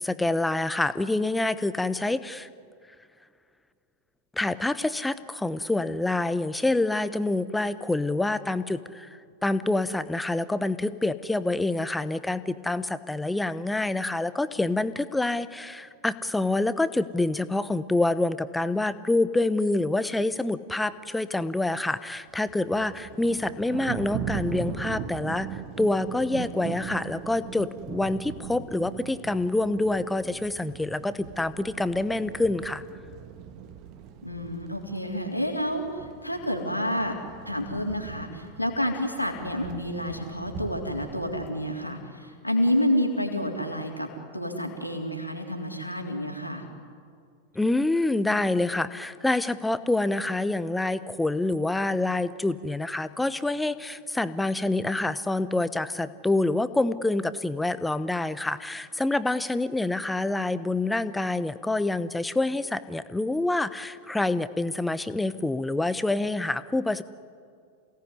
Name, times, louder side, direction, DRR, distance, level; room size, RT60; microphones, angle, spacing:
voice 1, 0.0-2.5 4.3-25.5 25.8-32.8 47.5-67.0, left 2 dB, 5° left, 14 dB, 1.0 m, -27 dB
Thunder, 22.3-41.5, right 8 dB, 40° right, 1.8 m, -40 dB
voice 2, 34.2-35.8 36.2-37.2 37.5-44.1 44.3-46.6, equal, 90° left, 2 dB, 3.6 m, -29 dB
28.0 x 18.0 x 9.8 m, 2.2 s
figure-of-eight pair, 90°, 0 cm